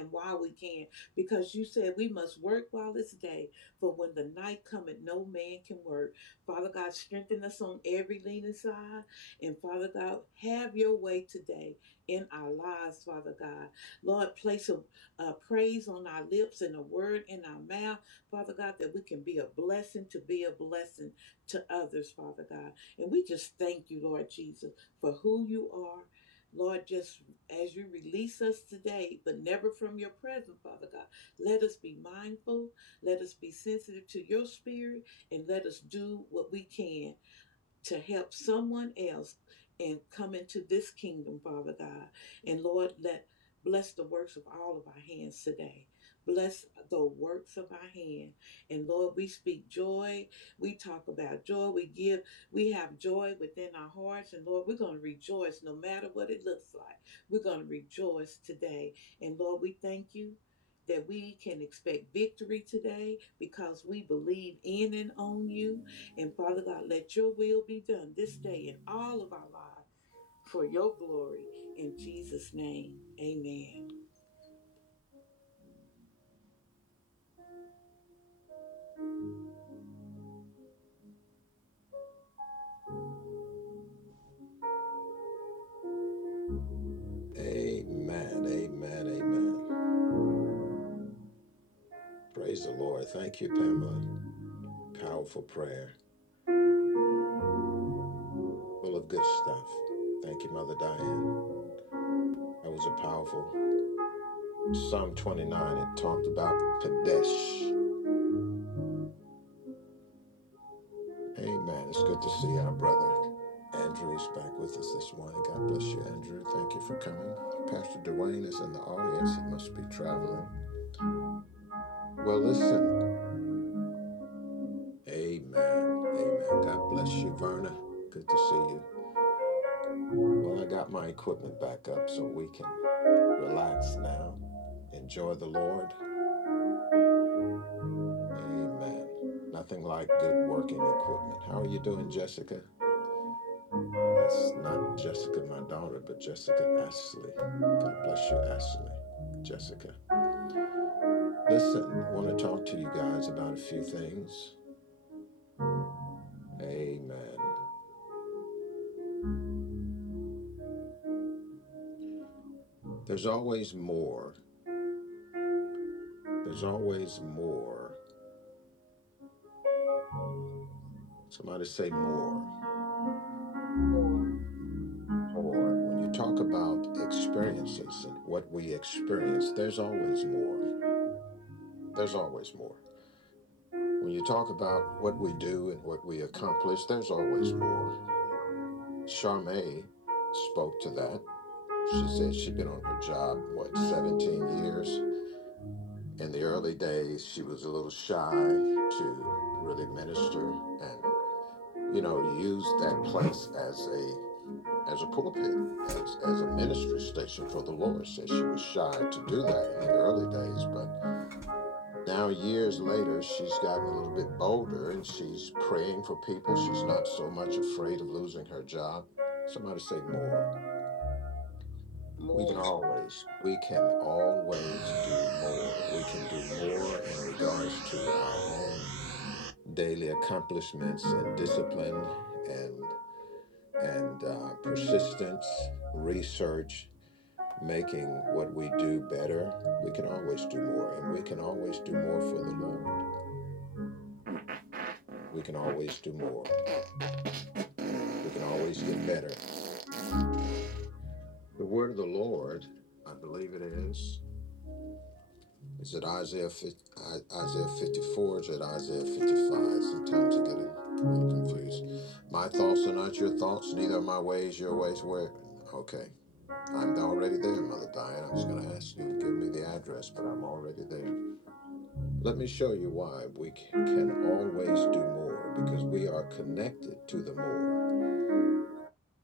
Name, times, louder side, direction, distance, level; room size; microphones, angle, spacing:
voice 1, 0.0-11.7 12.1-26.0 26.5-27.2 27.5-37.4 37.8-39.3 39.8-43.2 43.6-45.8 46.3-60.4 60.9-69.7 70.5-71.4 71.8-73.8 173.9-174.3 222.2-222.7, left 4 dB, 85° left, 0.7 m, -36 dB
voice 2, 79.0-79.3 81.9-82.0 82.9-83.4 84.6-85.5 85.8-86.9 87.9-88.7 88.9-91.1 92.0-92.1 92.6-92.9 93.5-94.2 95.0-95.2 96.5-102.5 102.8-105.0 105.3-109.1 111.0-115.0 115.3-120.4 121.0-121.4 121.7-124.8 125.5-130.7 131.9-132.4 132.6-134.7 135.5-139.4 140.1-142.1 142.8-145.6 146.5-146.9 147.4-148.8 149.2-149.5 150.1-154.0 155.6-156.1 156.5-156.6 157.4-157.7 158.1-161.4 162.0-162.2 162.8-163.0 164.7-165.0 165.3-165.9 166.3-166.5 169.6-170.5 171.9-177.9 178.9-181.2 181.9-182.3 183.7-185.5 186.5-189.1 190.1-191.1 191.7-195.3 195.6-195.7 196.5-196.6 198.3-200.8 201.0-207.1 207.5-214.8 215.5-216.0 216.4-218.2 219.2-219.5 220.0-221.4 222.8-228.8 229.2-229.3 230.1-230.5 230.8-233.0 233.7-234.1 234.4-236.1 237.4-239.0 239.3-243.4 243.7-243.9 246.5-247.2 247.9-248.0 250.1-250.6 253.7-253.8 257.4-258.4 258.7-262.0 262.5-264.1 264.7-265.1 266.5-267.8 268.3-268.7 269.0-269.5 270.2-270.4 271.0-271.3 272.0-272.3 273.7-276.6 277.1-278.6, equal, 65° right, 1.4 m, -32 dB
voice 3, 87.3-89.5 92.3-94.0 94.9-96.0 98.8-99.6 100.2-101.2 102.6-103.5 104.7-106.5 106.8-107.7 111.3-113.1 113.7-117.4 117.7-120.5 122.2-122.9 125.1-125.7 126.2-127.8 128.1-128.8 130.4-132.7 133.4-134.4 134.9-135.9 138.3-139.0 139.5-142.7 144.2-144.3 144.6-146.5 146.8-147.3 148.0-148.9 149.4-150.0 151.5-154.5 156.6-157.5 163.1-164.4 166.5-168.0 171.4-172.4 175.3-180.6 182.0-182.8 184.0-187.9 189.1-189.9 190.3-191.2 191.9-195.0 196.2-198.6 198.9-199.3 199.6-201.1 201.9-204.2 204.9-205.6 205.9-210.9 212.1-219.0 219.5-220.4 222.3-232.9 233.8-235.7 235.9-236.9 237.6-242.9 245.3-246.5 248.2-249.4 250.0-250.1 251.6-252.7 253.1-254.2 255.8-260.6 261.1-261.2 261.5-265.3 265.7-266.1 266.7-271.1 272.2-277.7, left 2 dB, 25° left, 0.6 m, -37 dB
sound 1, 203.0-212.7 212.9-213.3 213.7-213.9 214.5-216.4, equal, 15° right, 0.9 m, -44 dB
sound 2, 224.5-229.5, right 5 dB, 85° right, 0.7 m, -42 dB
Fart Combo Fast - Dry, 244.3-250.8, right 3 dB, 40° right, 0.4 m, -38 dB
4.5 x 2.3 x 2.5 m
head